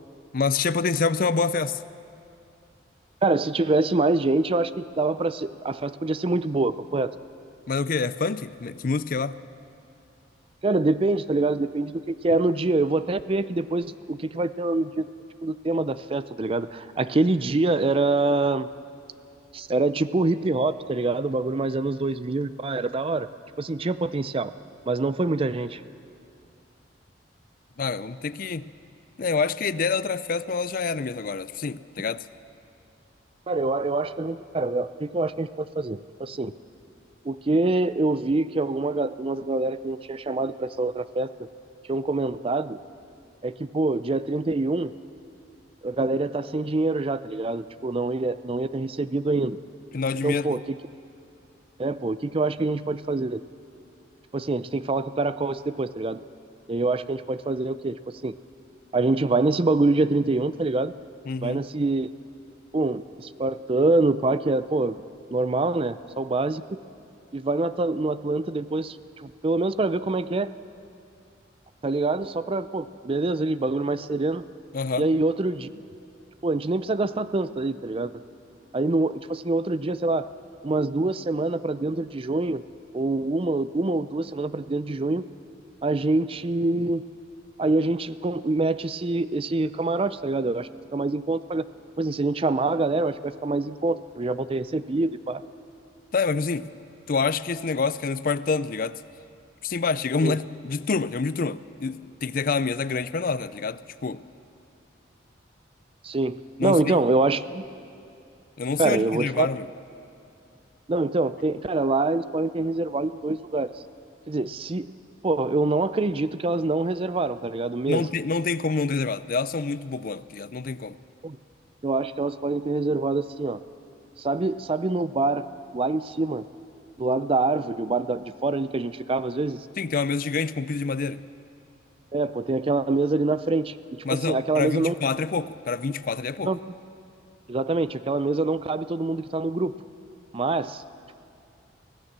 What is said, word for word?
Mas tinha potencial pra ser uma boa festa. Cara, se tivesse mais gente, eu acho que dava pra ser. A festa podia ser muito boa, papo reto. Mas o quê? É funk? Que música é lá? Cara, depende, tá ligado? Depende do que que é no dia. Eu vou até ver aqui depois o que que vai ter no dia, tipo, do tema da festa, tá ligado? Aquele dia era. Era tipo hip hop, tá ligado? O bagulho mais anos dois mil e pá, era da hora. Tipo assim, tinha potencial, mas não foi muita gente. Ah, vamos ter que. Né, eu acho que a ideia da outra festa pra nós já era mesmo agora. Tipo assim, tá ligado? Cara, eu, eu acho também que, cara, o que que eu acho que a gente pode fazer? Tipo assim, o que eu vi que alguma ga- umas galera que a gente tinha chamado pra essa outra festa tinham comentado é que, pô, dia trinta e um a galera ia tá sem dinheiro já, tá ligado? Tipo, não ia, não ia ter recebido ainda. Final de Então, mês, pô, o né? que que, é, pô, o que que eu acho que a gente pode fazer? Tipo assim, a gente tem que falar com o Caracol isso depois, tá ligado? E aí eu acho que a gente pode fazer o quê? Tipo assim, a gente vai nesse bagulho dia trinta e um, tá ligado? Vai Uhum. nesse, pô, espartano, pá, que é, pô, normal, né? Só o básico. E vai no, Atla- no Atlanta depois, tipo, pelo menos pra ver como é que é, tá ligado? Só pra, pô, beleza ali, bagulho mais sereno. E Aham. aí outro dia, tipo, a gente nem precisa gastar tanto aí, tá ligado? Aí no, tipo assim, outro dia, sei lá, umas duas semanas pra dentro de junho, ou uma, uma ou duas semanas pra dentro de junho, a gente, aí a gente com- mete esse, esse camarote, tá ligado? Eu acho que fica mais em conta pra, tipo assim, se a gente chamar a galera, eu acho que vai ficar mais em conta, porque já vão ter recebido e pá. Tá, mas assim, tu acha que esse negócio que é no Espartano, tá ligado? Tipo assim, bah, chegamos lá Hum. de turma, chegamos de turma. E tem que ter aquela mesa grande pra nós, né, tá ligado? Tipo, Sim. não Não, então, sei. eu acho que, Eu não sei cara, onde eu que vou te levaram, falar. meu. Não, então, tem, cara, lá eles podem ter reservado em dois lugares. Quer dizer, se. Pô, eu não acredito que elas não reservaram, tá ligado? Não Mesmo. tem, não tem como não ter reservado. Elas são muito bobonas, tá ligado? Não tem como. Eu acho que elas podem ter reservado assim, ó. Sabe, sabe no bar lá em cima, do lado da árvore, o bar da- de fora ali que a gente ficava às vezes? Sim, tem uma mesa gigante com pisa de madeira. É, pô, tem aquela mesa ali na frente. E tipo Mas assim, não, aquela pra mesa vinte e não. quatro é pouco. Pra vinte e quatro ali é pouco. Não, exatamente, aquela mesa não cabe todo mundo que tá no grupo. Mas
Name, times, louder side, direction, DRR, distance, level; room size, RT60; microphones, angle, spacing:
voice 1, 0.3-1.8 7.7-9.4 27.8-28.7 29.2-32.2 49.9-50.6 61.3-61.6 74.7-75.1 96.1-96.7 97.1-99.0 99.6-104.2 106.6-107.0 108.6-109.7 117.9-121.0 129.8-131.2 134.0-136.5, left 4 dB, 50° left, 16 dB, 0.5 m, -27 dB
voice 2, 3.2-7.1 10.6-15.1 15.4-18.7 19.5-23.3 23.6-24.5 24.9-25.8 33.5-36.5 37.2-41.5 41.9-42.8 43.4-44.9 45.8-49.6 50.2-50.8 51.8-53.4 54.3-56.2 56.7-58.0 58.2-58.3 58.9-60.9 61.4-62.1 62.7-65.0 65.3-66.8 67.3-70.5 71.8-74.4 75.0-75.7 76.4-78.1 78.7-80.2 80.6-82.6 82.9-85.2 85.8-87.0 87.6-91.6 92.0-95.4 100.2-100.4 106.0-107.6 108.8-109.5 110.9-113.7 114.3-114.9 115.2-118.1 121.2-121.4 121.8-123.6 124.2-125.4 125.7-126.4 127.0-129.6 132.1-133.8 134.1-134.9 136.4-136.6 137.5-139.8 140.3-140.8, right 2 dB, 30° right, 14 dB, 0.5 m, -25 dB
25.0 x 16.5 x 7.4 m, 2.6 s
head